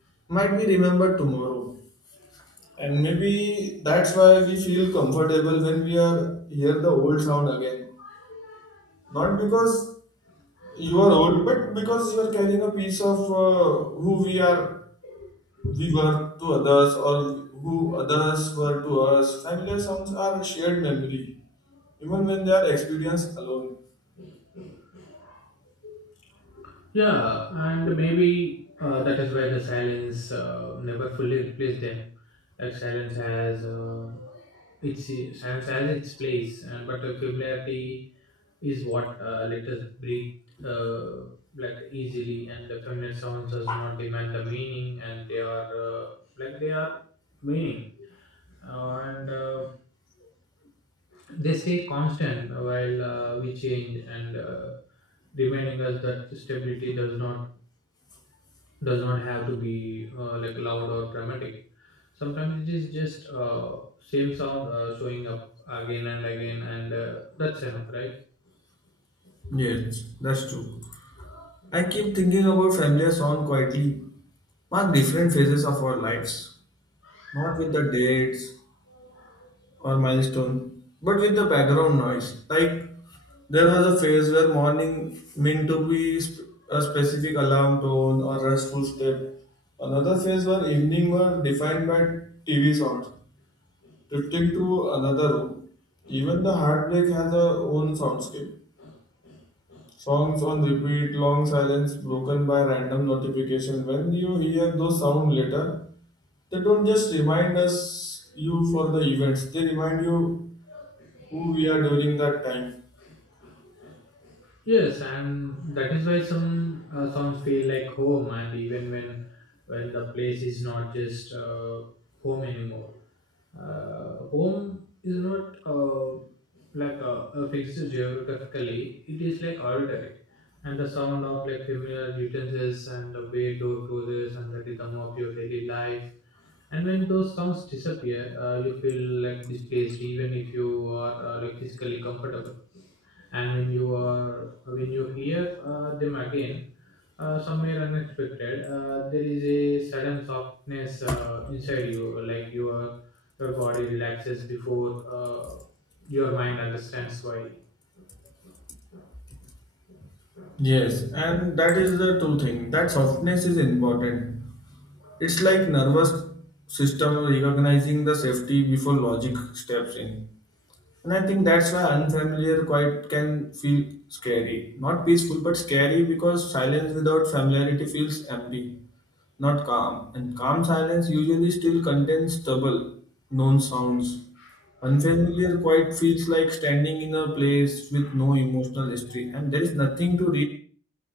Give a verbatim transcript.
might be remembered tomorrow. And maybe that's why we feel comfortable when we are hear the old sound again. Not because you are old, but because you are carrying a piece of uh, who we are, we were to others, or who others were to us. Familiar sounds are shared memory, even when they are experienced alone. Yeah, and maybe uh, that is why the silence uh, never fully replaced them. Like silence has uh, its silence has its place, and but the familiarity is what uh, let us breathe uh, like easily, and the familiar sounds does not demand the meaning, and they are uh, like they are meaning, uh, and uh, they stay constant while uh, we change, and uh, reminding us that stability does not does not have to be uh, like loud or dramatic. Sometimes it is just uh, same sound uh, showing up again and again, and uh, that's enough, right? Yes, that's true. I keep thinking about familiar sound quietly, mark different phases of our lives, not with the dates or milestone, but with the background noise. Like there was a phase where morning meant to be sp- a specific alarm tone or restful step. Another phase where evening were defined by T V sounds, drifting to another room. Even the heartbreak has a own soundscape. Songs on repeat, long silence broken by random notification. When you hear those sounds later, they don't just remind us you for the events. They remind you who we are during that time. Yes, and that is why some uh, sounds feel like home, and even when when the place is not just uh, home anymore. Uh, home is not uh, like a, a fixed geographically; it is like arbitrary, and the sound of like familiar utensils and the way door closes and the rhythm of your daily life. And when those sounds disappear, uh, you feel like displaced, even if you are uh, like physically comfortable. And when you are when you hear uh, them again uh, somewhere unexpected, uh, there is a sudden softness uh, inside you, like your your body relaxes before uh, your mind understands why. Yes, and that is the true thing. That softness is important. It's like nervous system recognizing the safety before logic steps in. And I think that's why unfamiliar quite can feel scary. Not peaceful, but scary because silence without familiarity feels empty, not calm. And calm silence usually still contains trouble, known sounds. Unfamiliar quite feels like standing in a place with no emotional history, and there is nothing to read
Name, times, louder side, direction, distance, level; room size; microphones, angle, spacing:
voice 1, 0.3-1.8 2.8-7.9 9.1-9.9 10.7-14.8 15.8-21.3 22.0-23.7 43.7-43.8 69.5-70.9 71.7-74.1 74.7-76.5 77.3-78.5 79.8-83.0 83.5-89.3 89.8-93.1 94.1-95.6 96.1-98.5 100.1-105.9 106.5-110.5 111.3-112.8 151.1-151.2 160.6-164.5 165.2-166.4 166.7-170.3 171.0-173.9 174.2-178.8 179.4-182.9 183.3-184.3 184.8-190.4, left 1 dB, 20° left, 3.6 m, -23 dB
voice 2, 2.6-3.1 8.0-8.8 9.0-9.2 10.6-10.9 15.0-15.3 15.6-15.7 23.4-23.5 24.2-25.4 25.8-26.0 26.5-32.0 32.6-38.0 38.6-40.2 40.6-41.2 41.5-46.1 46.4-47.0 47.4-48.2 48.6-49.7 51.1-54.7 55.3-57.4 58.8-61.5 62.1-65.4 65.7-68.1 71.2-71.7 77.0-77.6 78.9-79.5 93.8-93.9 96.0-96.2 98.8-98.9 99.2-99.4 99.7-99.8 108.3-108.4 110.7-111.5 113.0-113.2 113.4-114.0 114.2-114.4 114.6-119.3 119.7-121.8 122.2-122.9 123.5-126.2 126.7-130.1 130.6-136.0 136.7-142.8 143.2-146.6 147.2-152.9 153.4-155.6 156.1-157.5 158.9-159.1 160.4-160.6 165.0-165.2 183.3-183.4 184.4-184.5 184.7-185.0 188.0-188.2 189.1-189.2, left 1 dB, 85° left, 4.9 m, -29 dB
27.5 x 16.5 x 2.6 m
head